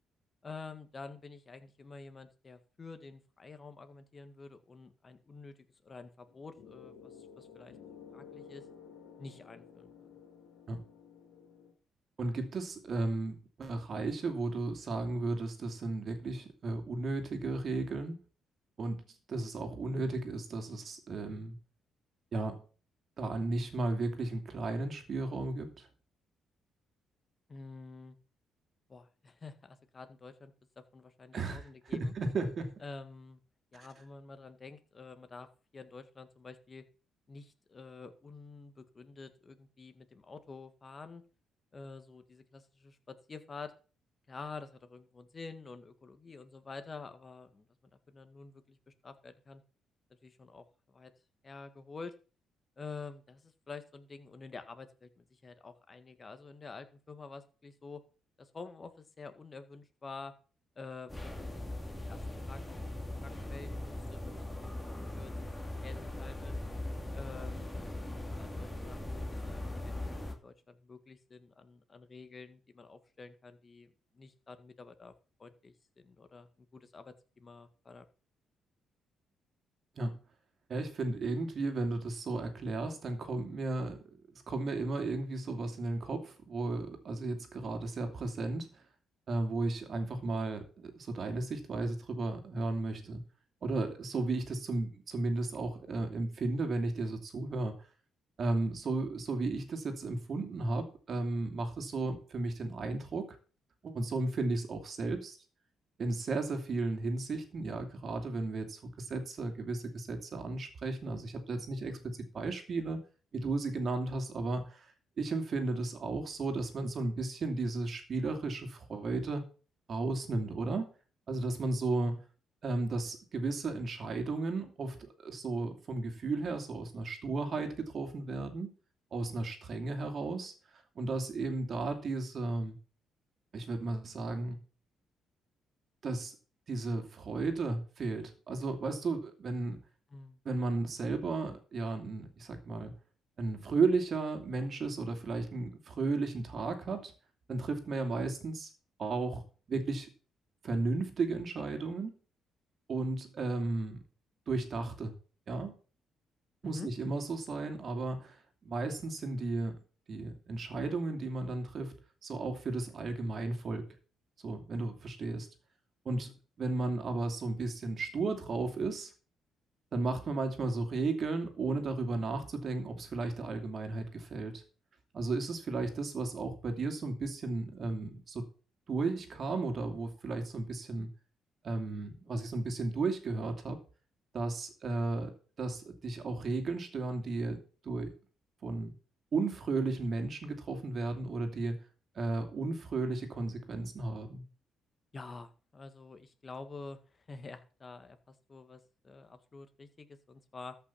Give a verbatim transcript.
Ähm, dann bin ich eigentlich immer jemand, der für den Freiraum argumentieren würde und ein unnötiges oder ein Verbot, äh, was was vielleicht fraglich ist, nicht einführen würde. Ja. Und gibt es, ähm, Bereiche, wo du sagen würdest, das sind wirklich, äh, unnötige Regeln und dass es auch unnötig ist, dass es, ähm, ja, da nicht mal wirklich 'n kleinen Spielraum gibt? Hm, boah, also gerade in Deutschland wird es davon wahrscheinlich Tausende geben. Ähm, ja, wenn man mal dran denkt, äh, man darf hier in Deutschland zum Beispiel nicht, äh, unbegründet irgendwie mit dem Auto fahren, äh, so diese klassische Spazierfahrt. Klar, das hat auch irgendwo 'n Sinn und Ökologie und so weiter, aber dass man dafür dann nun wirklich bestraft werden kann, ist natürlich schon auch weit hergeholt. Ähm, das ist vielleicht so 'n Ding und in der Arbeitswelt mit Sicherheit auch einige. Also, in der alten Firma war's wirklich so, dass Homeoffice sehr unerwünscht war. Ähm, ich den ersten Tag auf den Tag melden musste, wenn man sich irgendwie für Geld entscheidet. Ähm, ja, solche Sachen gibt es einfach in Deutschland möglich sind an an Regeln, die man aufstellen kann, die nicht grade mitarbeiterfreundlich sind oder 'n gutes Arbeitsklima fördern. Ja. Ja, ich finde irgendwie, wenn du das so erklärst, dann kommt mir es kommt mir immer irgendwie so was in den Kopf, wo also jetzt gerade sehr präsent, äh, wo ich einfach mal, äh, so deine Sichtweise drüber hören möchte. Oder so wie ich das zum zumindest auch, äh, empfinde, wenn ich dir so zuhöre. Ähm, so so wie ich das jetzt empfunden habe, ähm, macht es so für mich den Eindruck und so empfinde ich's auch selbst in sehr, sehr vielen Hinsichten, ja, gerade wenn wir jetzt so Gesetze gewisse Gesetze ansprechen. Also, ich habe da jetzt nicht explizit Beispiele, wie du sie genannt hast, aber ich empfinde das auch so, dass man so 'n bisschen diese spielerische Freude rausnimmt, oder? Also, dass man so ähm, dass gewisse Entscheidungen oft so vom Gefühl her so aus 'ner Sturheit getroffen werden, aus 'ner Strenge heraus und dass eben da diese ich würde mal sagen dass diese Freude fehlt. Also, weißt du, wenn Mhm. wenn man selber, ja, 'n ich sage mal, ein fröhlicher Mensch ist oder vielleicht 'n fröhlichen Tag hat, dann trifft man ja meistens auch wirklich vernünftige Entscheidungen und, ähm, durchdachte, ja? Muss Mhm. nicht immer so sein, aber meistens sind die die Entscheidungen, die man dann trifft, so auch für das Allgemeinvolk, so, wenn du verstehst. Und wenn man aber so 'n bisschen stur drauf ist, dann macht man manchmal so Regeln, ohne darüber nachzudenken, ob's vielleicht der Allgemeinheit gefällt. Also, ist es vielleicht das, was auch bei dir so 'n bisschen, ähm, so durchkam oder wo vielleicht so 'n bisschen ähm, was ich so 'n bisschen durchgehört habe, dass äh, dass dich auch Regeln stören, die durch von unfröhlichen Menschen getroffen werden oder die, äh, unfröhliche Konsequenzen haben? Ja, also ich glaube, ja, da erfasst du was, äh, absolut Richtiges und zwar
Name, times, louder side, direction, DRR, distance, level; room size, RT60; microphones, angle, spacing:
voice 1, 0.4-5.6 5.8-7.8 8.1-8.6 9.2-10.1 27.5-28.2 28.9-32.1 32.8-33.4 33.7-35.5 35.7-36.8 37.3-41.2 41.7-43.7 44.3-47.7 48.1-49.6 50.2-51.1 51.4-52.1 52.8-58.0 58.4-60.3 60.8-66.6 67.1-75.1 75.4-78.1 93.9-94.0 111.8-112.1 122.0-122.2 140.1-140.4 156.6-156.9 166.1-166.4 195.1-200.8, left 4 dB, 35° left, 9 dB, 1.7 m, -49 dB
sound 1, 6.3-11.7, left 7 dB, 85° left, 2.8 m, -53 dB
voice 2, 12.2-18.2 18.8-19.0 19.3-21.6 22.3-22.6 23.2-25.9 31.3-32.8 33.7-33.9 80.0-80.2 80.7-84.0 84.5-88.8 89.3-93.2 93.6-97.8 98.4-103.4 103.8-105.4 106.0-113.0 113.3-114.9 115.2-119.4 119.9-120.9 121.3-122.2 122.6-128.7 129.1-132.7 133.5-134.6 136.0-136.3 136.7-139.8 140.4-142.9 143.4-147.1 147.5-148.7 149.0-149.4 149.7-150.1 150.6-152.1 152.9-154.0 154.5-155.1 155.5-155.8 156.6-159.7 160.1-163.9 164.4-165.5 166.0-166.3 166.6-169.1 169.9-174.6 175.1-178.4 178.9-181.1 181.6-183.8 184.3-185.3 185.6-188.1 188.6-188.9 189.3-191.8 192.1-194.4, right 3 dB, 50° right, 6 dB, 2.7 m, -34 dB
sound 2, 61.1-70.3, left 1 dB, 10° left, 2.7 m, -40 dB
13.5 x 6.0 x 5.8 m, 0.38 s
cardioid pair, 90°, 0 cm